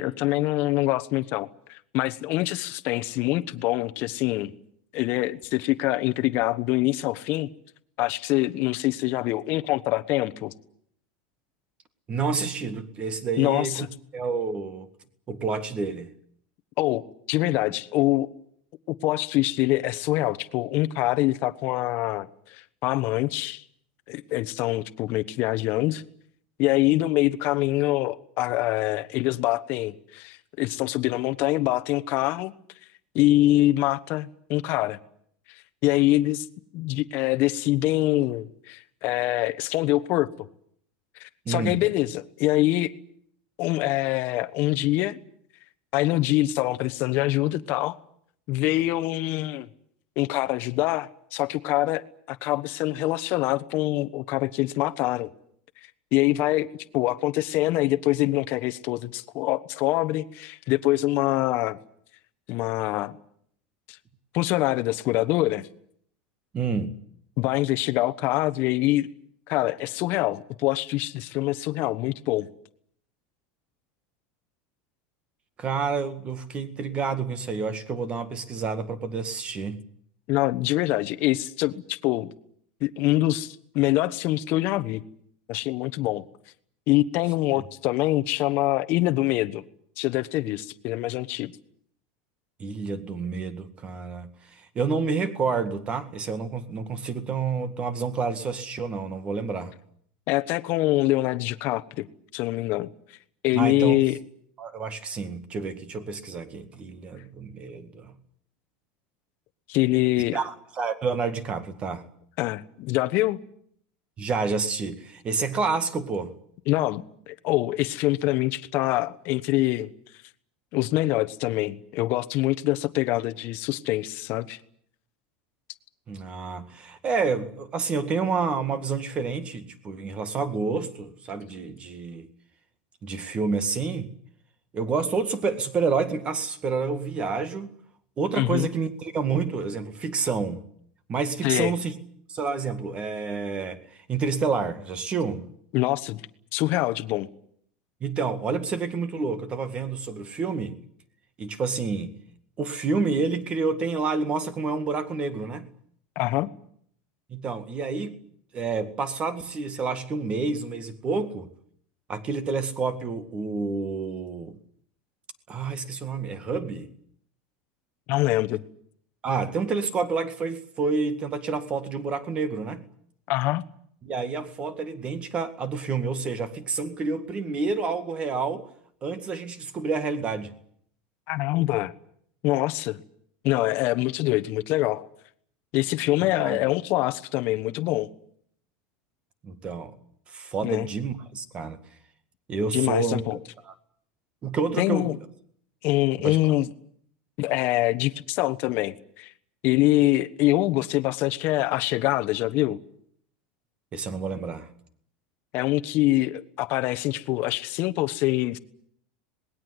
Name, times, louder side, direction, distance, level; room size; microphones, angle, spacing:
voice 1, 0.0-4.5 4.9-7.5 8.0-10.5 13.4-13.9 16.8-17.0 17.3-18.3 18.9-23.6 24.1-26.0 26.6-32.5 33.1-35.0 35.5-36.5 36.7-40.5 41.2-42.9 43.6-45.2 45.9-48.0 48.5-49.7 50.2-55.3 56.1-56.7 56.9-61.8 62.5-63.2 64.3-65.7 67.4-69.1 69.5-72.5 80.3-82.3 82.8-85.0 85.5-86.2 86.9-89.6 90.0-91.5 100.3-102.1 102.3-102.9 103.4-104.2 109.7-110.4 112.4-113.4 116.7-119.9 120.7-124.6 138.3-138.7 141.4-141.7 145.7-146.2 146.5-147.3 156.2-156.5 168.1-168.6 173.3-173.6 181.3-181.9 182.4-183.0 183.4-185.1 185.7-188.1 190.6-190.9 192.7-193.4 194.8-195.2 195.8-196.7 197.4-199.3 199.6-202.8 205.5-208.6, left 17 dB, 45° left, 1.2 m, -24 dB
voice 2, 12.1-13.9 14.1-14.9 15.3-16.1 41.5-41.8 66.5-67.0 75.6-79.8 92.6-99.7 103.5-104.0 104.6-108.1 110.3-112.1 114.2-116.3 126.1-132.3 133.0-134.1 134.7-137.7 138.2-140.6 141.1-141.9 142.3-143.8 144.1-145.5 148.0-150.8 151.4-152.2 152.6-155.7 157.3-158.2 158.5-161.5 162.1-164.6 165.5-166.9 169.2-172.8 174.0-178.6 179.0-180.5 186.4-186.6 189.4-189.9 190.3-191.8 192.5-193.2 193.7-193.8 194.4-195.1 196.2-196.4 203.9-204.7, right 4 dB, 25° right, 2.0 m, -29 dB
26.5 x 20.0 x 8.1 m
supercardioid pair, 160°, 5 cm